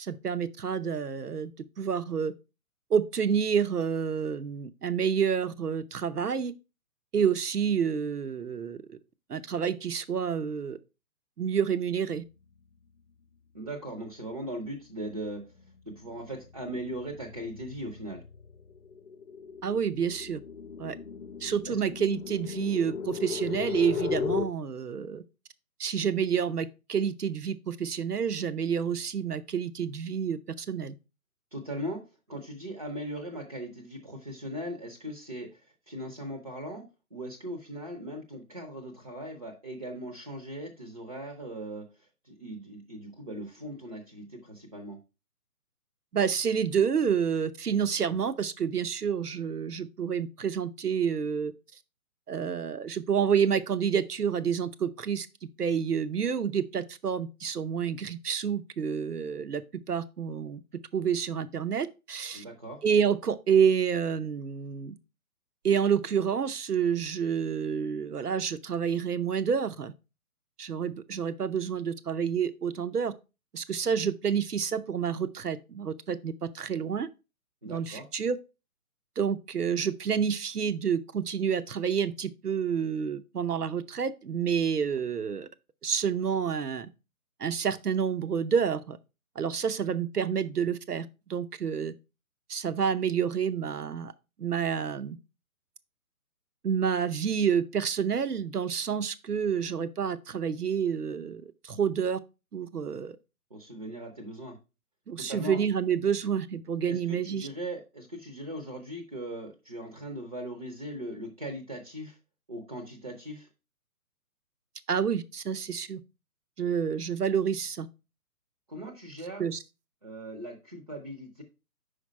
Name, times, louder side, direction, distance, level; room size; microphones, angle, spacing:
voice 1, 0.0-1.5 1.8-2.3 2.9-6.5 7.1-9.0 9.3-10.8 11.4-12.2 19.6-20.4 20.8-21.0 21.4-25.2 25.8-31.0 46.1-51.5 52.3-55.3 55.6-60.6 60.9-62.4 62.8-65.0 65.6-69.9 70.6-73.1 73.5-77.1 77.7-78.4 79.2-85.5 85.8-86.9 87.4-89.0 89.4-91.9 92.5-94.1 94.4-95.2 96.6-102.2 102.5-103.2 105.1-107.5 114.9-116.0 116.6-117.9 119.4-119.6, right 7 dB, 85° right, 0.7 m, -29 dB
voice 2, 13.5-15.4 15.9-18.2 21.7-21.8 31.5-32.0 32.3-35.6 35.9-36.9 37.1-41.9 42.3-45.0 62.3-62.8 77.6-78.1 103.5-104.6 105.2-105.6 106.9-112.1 112.5-113.5 118.7-119.4 120.0-121.4, right 1 dB, 25° right, 0.5 m, -39 dB
sound 1, 14.8-15.1 15.5-24.4, left 6 dB, 60° left, 0.7 m, -36 dB
5.1 x 4.7 x 4.1 m
figure-of-eight pair, 135°, 45 cm